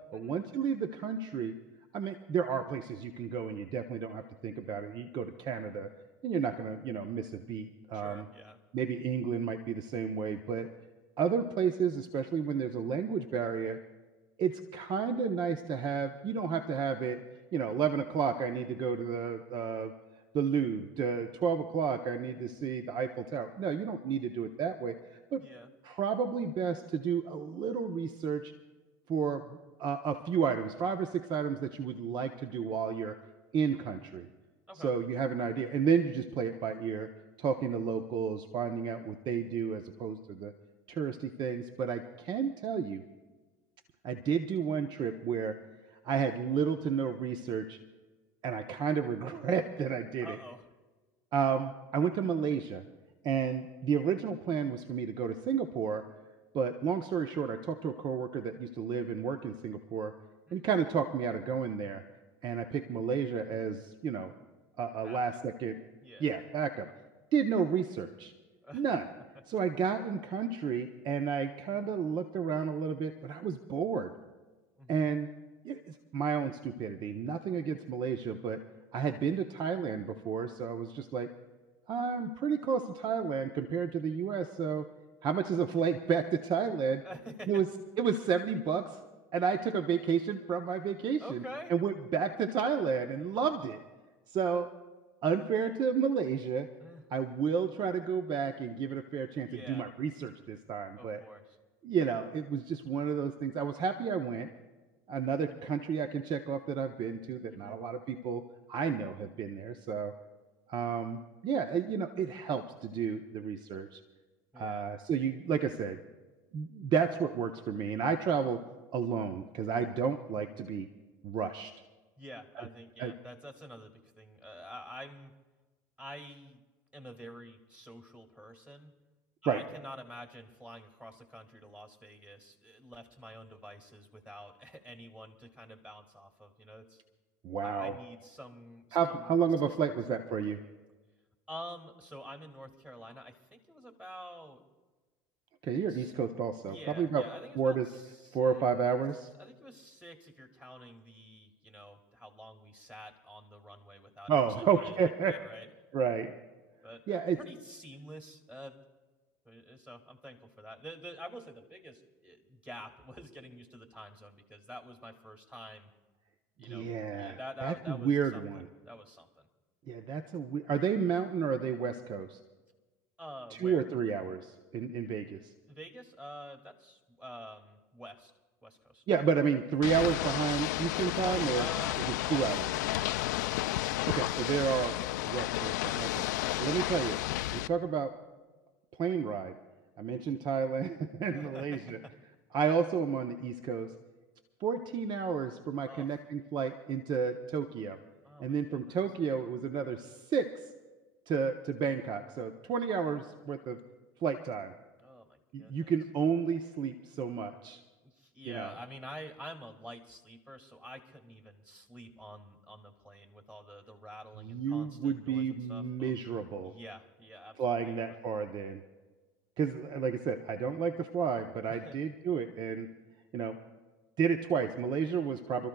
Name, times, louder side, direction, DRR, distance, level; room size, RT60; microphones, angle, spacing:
voice 1, 0.1-1.6 1.9-5.9 6.2-8.2 8.7-10.7 11.2-13.8 14.4-17.2 17.5-19.9 20.3-25.4 25.8-28.5 29.1-33.2 33.5-34.3 34.8-37.1 37.4-40.5 40.9-43.0 44.0-45.6 46.0-47.8 48.4-50.4 51.3-52.8 53.2-56.0 56.5-60.1 60.5-62.0 62.4-64.3 64.8-65.8 66.2-66.9 67.3-68.3 68.7-69.1 69.5-74.1 74.9-75.3 75.6-78.6 78.9-81.3 81.9-84.9 85.2-87.0 87.5-87.7 88.0-89.0 89.3-91.4 91.7-93.8 94.3-94.7 95.2-96.7 97.1-101.2 101.8-104.5 105.1-108.4 108.7-110.1 110.7-114.0 114.6-116.0 116.5-118.6 118.9-120.9 121.2-121.7 123.0-123.1 129.5-129.6 137.4-137.9 138.9-140.6 145.6-147.2 147.5-147.9 148.3-149.3 154.3-155.4 155.9-156.4 157.1-157.4 166.6-168.7 169.9-172.4 173.5-175.4 179.1-181.7 182.0-182.7 184.1-185.0 185.2-187.2 187.5-188.1 189.0-189.5 190.0-192.0 192.5-193.9 194.6-198.0 198.4-200.5 201.3-203.8 204.2-204.7 205.5-207.8 208.5-208.7 214.4-216.7 217.6-218.8 219.6-222.9 223.3-223.6 224.2-225.7, right 6 dB, 50° right, 8 dB, 0.8 m, -32 dB
voice 2, 7.9-8.6 25.4-25.7 34.7-34.9 50.2-50.7 60.5-60.7 65.0-65.4 66.0-66.3 68.6-68.8 74.8-75.1 87.0-87.6 91.2-91.7 96.8-97.0 99.5-99.9 101.0-101.6 107.5-107.8 114.5-114.9 122.2-125.3 126.0-126.6 126.9-128.9 129.4-137.0 137.6-139.4 139.6-140.0 141.5-144.6 145.9-146.1 146.6-148.8 149.4-155.7 156.8-158.8 159.4-165.9 166.6-166.9 167.1-168.4 168.9-169.5 173.2-173.9 175.7-178.3 178.6-179.0 181.2-184.0 186.4-186.7 191.3-192.1 195.8-196.2 198.2-199.0 205.0-205.9 208.0-216.1 216.6-218.2 221.7-222.0, equal, 10° right, 3 dB, 2.3 m, -48 dB
Ocean / Boat Water vehicle, 179.8-187.7, left 16 dB, 85° left, 0.4 m, -32 dB
30.0 x 13.5 x 2.3 m, 1.3 s
hypercardioid pair, 85°, 9 cm